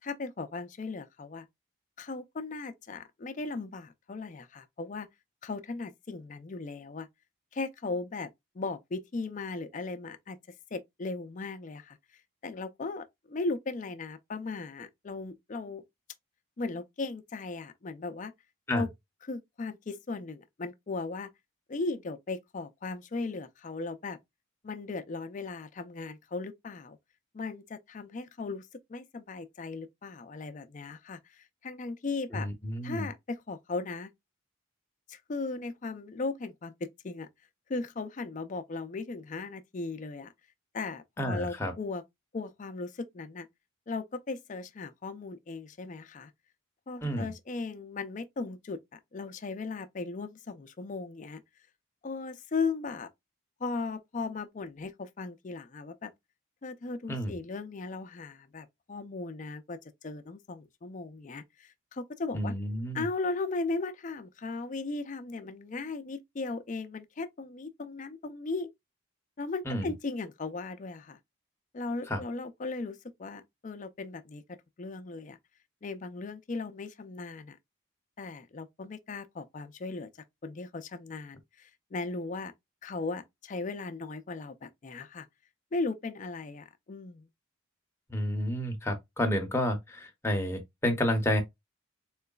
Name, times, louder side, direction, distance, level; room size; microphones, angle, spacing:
voice 1, 0.0-1.5 2.0-5.1 5.4-7.1 7.5-8.3 8.5-10.4 10.7-12.0 12.4-15.8 16.6-18.3 18.7-18.9 19.2-21.3 21.7-24.2 24.6-27.0 27.3-32.5 32.8-34.1 35.1-37.3 37.7-40.3 40.7-42.0 42.3-43.5 43.9-46.3 46.9-51.4 52.0-53.1 53.6-56.1 56.6-62.5 62.9-68.7 69.4-71.2 71.7-75.4 75.8-77.6 78.2-80.1 80.4-82.5 82.8-85.3 85.7-87.3, left 3 dB, 35° left, 0.4 m, -37 dB
voice 2, 32.3-33.1 41.2-41.7 47.0-47.3 57.1-57.4 62.3-63.0 69.7-69.9 72.1-72.2 88.1-91.4, equal, 10° left, 0.7 m, -30 dB
3.8 x 3.1 x 2.2 m
head